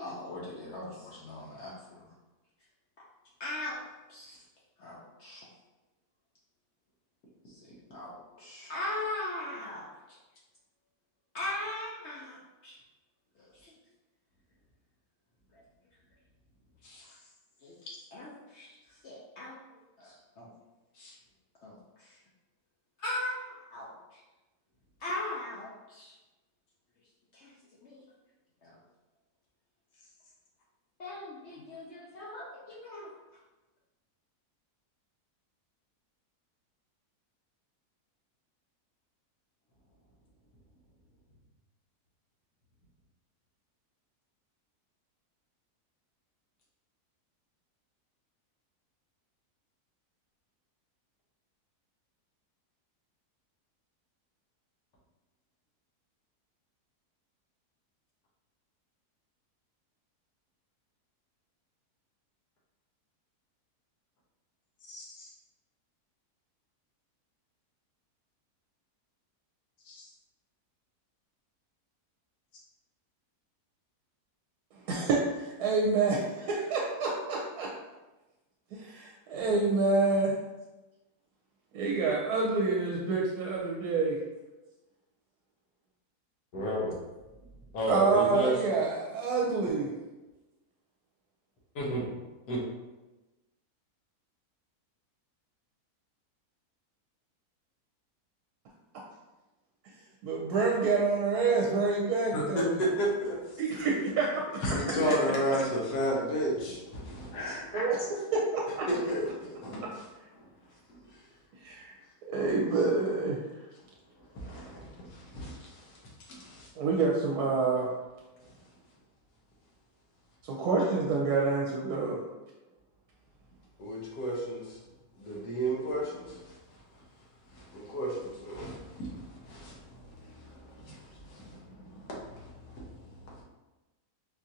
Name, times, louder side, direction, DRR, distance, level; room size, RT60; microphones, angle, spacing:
voice 1, 0.0-2.1 3.4-3.8 4.1-4.4 4.8-5.5 7.4-10.2 11.3-12.8 13.4-13.7 15.5-15.6 17.6-17.7 18.1-20.5 21.6-22.2 23.0-24.2 25.0-26.2 27.3-27.6 27.8-28.0 28.6-28.8 31.0-33.1, left 1 dB, 60° left, -5 dB, 0.7 m, -40 dB
voice 2, 16.8-17.2 17.8-18.0 20.9-21.1 64.8-65.3 69.8-70.1 86.5-86.9 87.7-88.6 91.7-92.6 102.3-103.6 104.6-107.9 108.9-110.1 110.3-110.5 111.0-111.3 114.2-116.7 118.4-118.6 123.8-124.8 125.2-133.4, equal, 85° left, -3 dB, 1.5 m, -34 dB
voice 3, 74.9-77.7 78.7-80.4 81.7-84.2 87.9-89.9 100.2-102.8 103.6-104.6 107.7-108.0 108.3-108.9 111.6-112.0 112.2-113.4 116.7-117.9 120.4-122.2 130.9-131.0, right 4 dB, 75° right, -2 dB, 1.0 m, -28 dB
4.3 x 2.4 x 2.7 m, 1.1 s
omnidirectional pair, 1.7 m